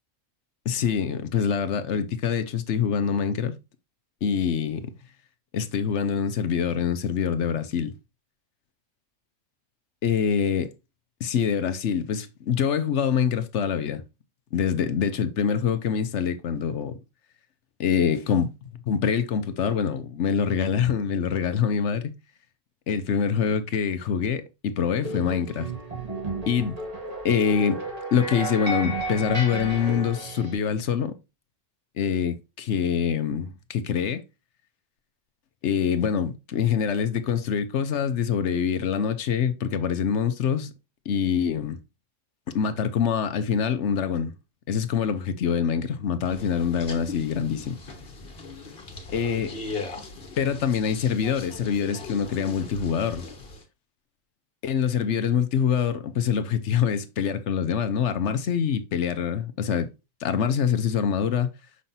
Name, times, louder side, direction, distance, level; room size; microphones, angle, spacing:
voice 1, 0.6-3.5 4.2-5.0 5.5-7.9 10.0-10.7 11.2-14.0 14.5-17.0 17.8-18.5 18.9-22.1 22.9-25.7 26.5-26.8 27.2-27.8 28.1-31.1 32.0-34.2 35.6-40.7 41.1-41.8 42.5-44.3 44.7-47.8 49.1-49.5 50.4-53.3 54.6-59.9 60.2-61.5, left 7 dB, 65° left, 1.0 m, -25 dB
sound 1, 25.0-30.5, right 2 dB, 30° right, 1.8 m, -33 dB
sound 2, 46.2-53.6, left 3 dB, 50° left, 1.4 m, -39 dB
6.3 x 5.6 x 2.7 m
omnidirectional pair, 1.3 m